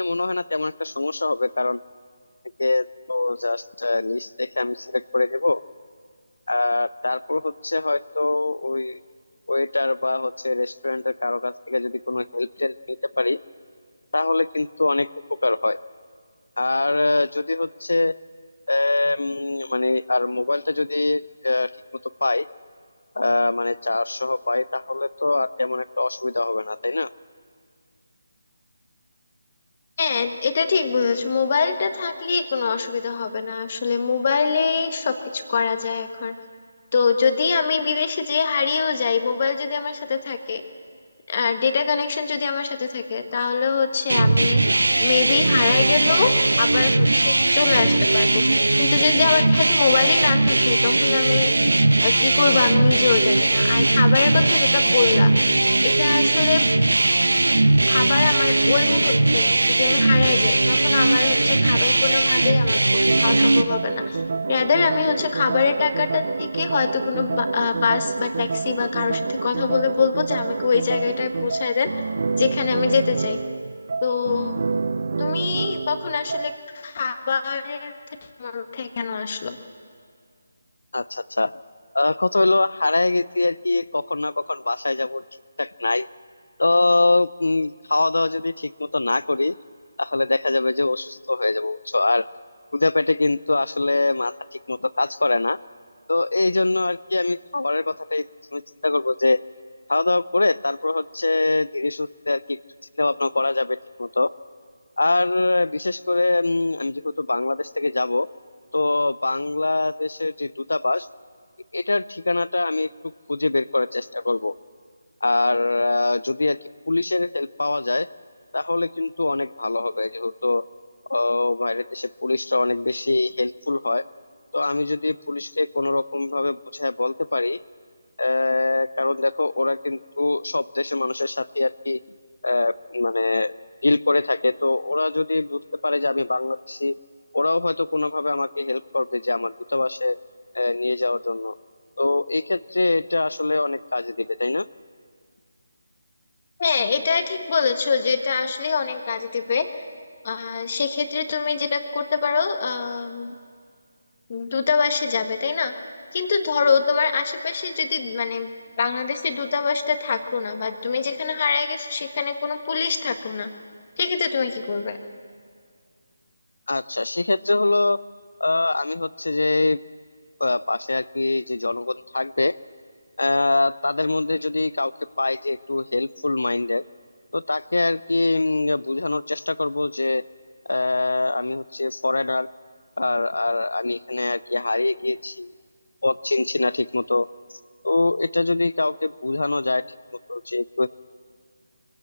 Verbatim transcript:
মনে হয় না তেমন একটা সমস্যা হবে, কারণ একে তো জাস্ট লিস্ট দেখে আমি সিলেক্ট করে দেব। আর তারপর হচ্ছে হয়তো ওই ওয়েটার বা হচ্ছে রেস্টুরেন্টের কারো কাছ থেকে যদি কোনো হেল্প টেল্প নিতে পারি তাহলে কিন্তু অনেক উপকার হয়। আর আহ, যদি হচ্ছে আম, মানে আর মোবাইলটা যদি ঠিক মতো পাই, আহ, মানে চার্জ সহ পাই, তাহলে তো আর তেমন একটা অসুবিধা হবে না, তাই না? হ্যাঁ, এটা ঠিক বলেছো, মোবাইলটা থাকলে কোনো অসুবিধা হবে না, আসলে মোবাইলে সবকিছু করা যায় এখন। তো যদি আমি বিদেশে যেয়ে হারিয়েও যাই, মোবাইল যদি আমার সাথে থাকে আর ডেটা কানেকশন যদি আমার সাথে থাকে, তাহলে হচ্ছে আমি মেবি হারাই গেলেও আবার হচ্ছে চলে আসতে পারবো। কিন্তু যদি আমার কাছে মোবাইলই না থাকে, তখন আমি আহ, কি করবো আমি নিজেও জানি না। আর খাবারের কথা যেটা বললাম, এটা আসলে খাবার আমার ওই মুহূর্তে যদি আমি হারিয়ে যাই, তখন আমার হচ্ছে খাবার কোনোভাবেই আমার পক্ষে খাওয়া সম্ভব হবে না। রাদার আমি হচ্ছে খাবারের টাকাটা থেকে হয়তো কোনো বা- আহ, বাস বা ট্যাক্সি বা কারোর সাথে কথা বলে বলবো যে আমাকে ওই জায়গাটায় পৌঁছায় দেন যেখানে আমি যেতে চাই। তো তুমি তখন আসলে খাবারের থেকে তোমার উঠে কেন আসলো? আচ্ছা আচ্ছা। আহ, কথা হলো হারায় গেছি আর কি, কখন না কখন বাসায় যাব ঠিকঠাক নাই। তো উম, খাওয়া দাওয়া যদি ঠিক মতো না করি তাহলে দেখা যাবে যে অসুস্থ হয়ে যাবো, বুঝছো? আর ক্ষুধা পেটে কিন্তু আসলে মাথা ঠিক মতো কাজ করে না। তো এই জন্য আর কি আমি খাবারের কথাটাই প্রথমে চিন্তা করবো, যে খাওয়া দাওয়া করে তারপর হচ্ছে ধীরে সুস্থে আর কি একটু চিন্তা ভাবনা করা যাবে ঠিক মতো। আর বিশেষ করে উম, আমি যেহেতু বাংলাদেশ থেকে যাব, তো বাংলাদেশের যে দূতাবাস, এটার ঠিকানাটা আমি একটু খুঁজে বের করার চেষ্টা করব। আর আহ, যদি আর কি পুলিশের হেল্প পাওয়া যায় তাহলে কিন্তু অনেক ভালো হবে, যেহেতু আহ, বাইরের দেশে পুলিশরা অনেক বেশি হেল্পফুল হয়। তো আমি যদি পুলিশকে কোনো রকম ভাবে বোঝায় বলতে পারি, আহ, কারণ দেখো ওরা কিন্তু সব দেশের মানুষের সাথে আর কি আহ, মানে ডিল করে থাকে। তো ওরা যদি বুঝতে পারে যে আমি বাংলাদেশি, ওরাও হয়তো কোনোভাবে আমাকে হেল্প করবে যে আমার দূতাবাসে আহ, নিয়ে যাওয়ার জন্য। তো এই ক্ষেত্রে এটা আসলে অনেক কাজে দিবে, তাই না? হ্যাঁ, এটা ঠিক বলেছো, যেটা আসলে অনেক কাজে দেবে। আহ সেক্ষেত্রে তুমি যেটা করতে পারো, দূতাবাসে যাবে তাই না? কিন্তু ধরো তোমার আশেপাশে যদি মানে বাংলাদেশের দূতাবাসটা থাকলো না, বা তুমি যেখানে হারিয়ে গেছো সেখানে কোনো পুলিশ থাকলো না, সেক্ষেত্রে তুমি কি করবে? আচ্ছা, সেক্ষেত্রে হলো আহ, আমি হচ্ছে যে আহ, পাশে আর কি যে জনগণ থাকবে, আহ, তাদের মধ্যে যদি কাউকে পাই যে একটু হেল্পফুল মাইন্ডেড, তো তাকে আর কি উম, বোঝানোর চেষ্টা করব যে আহ, আমি হচ্ছে ফরেনার, আর আর আমি এখানে আর কি হারিয়ে গিয়েছি, পথ চিনছি না ঠিক মতো। তো এটা যদি কাউকে বোঝানো যায় ঠিক মতো যে একটু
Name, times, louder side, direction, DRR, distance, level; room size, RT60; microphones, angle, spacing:
voice 1, 0.0-1.8 2.6-5.6 6.5-9.0 9.5-13.4 14.1-15.1 15.4-15.8 16.6-18.1 18.7-21.7 22.2-22.5 23.2-27.1 80.9-81.5 81.9-85.2 85.6-86.1 86.6-89.5 90.0-92.3 92.7-94.3 94.7-95.6 96.1-98.2 98.5-99.4 99.9-102.6 103.0-104.3 105.0-108.3 108.7-111.1 111.7-112.9 113.3-114.5 115.2-116.6 116.9-118.1 118.5-120.6 121.1-124.0 124.5-127.6 128.2-132.0 132.4-133.5 133.8-136.9 137.3-140.2 140.5-141.5 142.0-144.7 166.7-168.0 168.4-169.8 170.4-172.5 173.2-174.9 175.2-176.8 177.3-180.2 180.7-182.5 183.0-185.5 186.0-187.3 187.8-189.8 190.3-190.9, left 2 dB, 75° left, 20 dB, 0.5 m, -23 dB
voice 2, 30.0-36.3 36.9-40.6 41.3-44.6 45.0-46.3 46.6-48.4 48.8-51.5 52.0-55.3 55.8-56.6 57.9-62.8 63.2-64.2 64.5-71.9 72.4-73.4 74.0-74.6 75.2-77.9 78.4-79.6 146.6-149.7 150.2-153.3 154.3-155.7 156.1-158.5 158.8-163.5 164.0-165.0, left 5 dB, 40° left, 8 dB, 1.5 m, -23 dB
sound 1, 44.1-63.6, right 2 dB, 80° right, 1.0 m, -18 dB
sound 2, 63.0-76.6, right 4 dB, 55° right, 0.6 m, -27 dB
23.5 x 16.5 x 7.5 m, 2.1 s
figure-of-eight pair, 160°, 0 cm